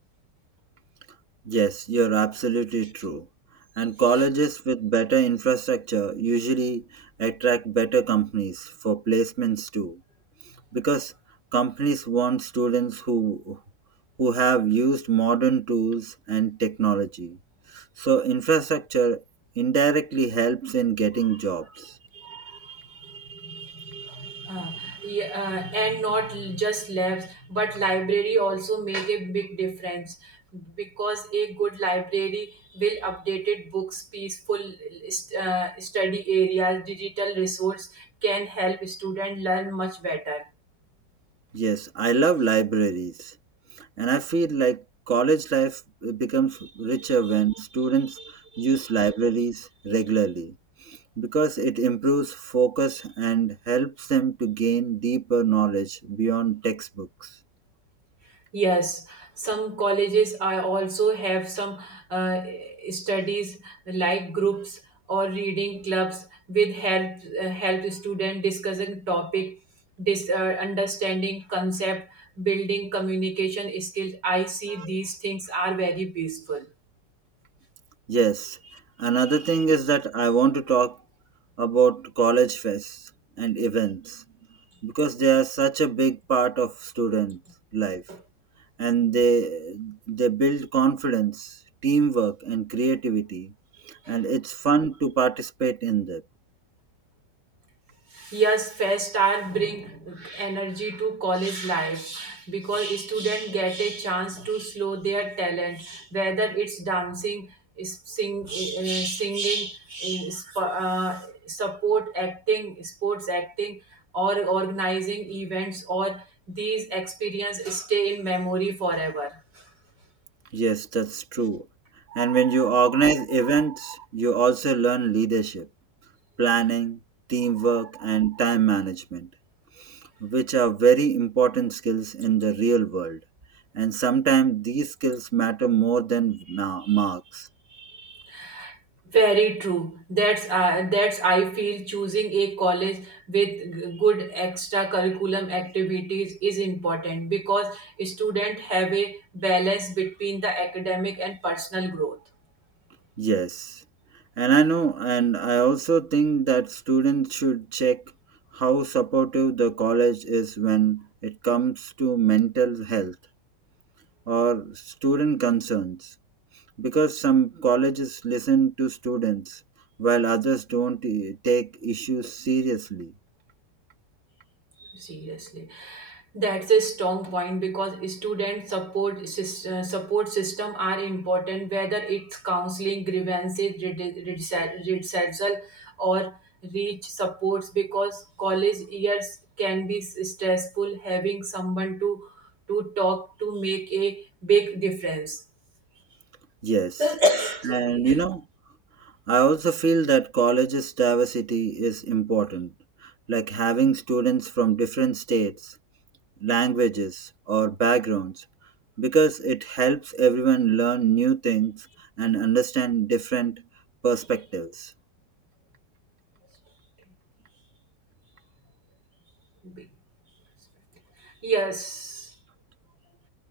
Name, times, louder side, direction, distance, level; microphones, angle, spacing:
voice 1, 1.5-3.2 3.8-10.0 10.7-11.1 11.5-13.6 14.2-17.4 17.7-19.2 19.6-22.0 41.5-43.3 43.8-50.5 50.8-57.4 78.1-78.6 79.0-81.0 81.6-83.1 83.4-84.2 84.8-87.4 87.7-88.0 88.8-93.5 93.9-96.2 120.5-121.7 122.2-125.7 126.4-127.0 127.3-129.3 129.8-133.2 133.7-137.5 153.2-153.8 154.4-158.0 158.5-163.1 164.3-166.1 166.8-169.6 170.0-173.1 196.6-197.0 197.6-198.4 199.3-202.7 203.0-205.7 206.4-208.4 209.0-211.9 212.2-213.6 214.0-214.9, right 6 dB, 40° right, 2.4 m, -23 dB
voice 2, 22.1-40.5 48.5-48.7 58.5-64.8 65.1-69.6 70.0-76.7 79.2-79.6 88.1-88.2 94.0-94.2 98.1-113.8 114.1-119.6 122.1-122.6 122.9-123.0 123.5-124.0 127.6-127.7 136.9-137.0 137.7-138.8 139.1-152.2 174.8-192.3 192.7-195.4 197.0-198.2 219.6-219.9 221.2-222.3, right 3 dB, 75° right, 6.0 m, -27 dB
omnidirectional pair, 1.9 m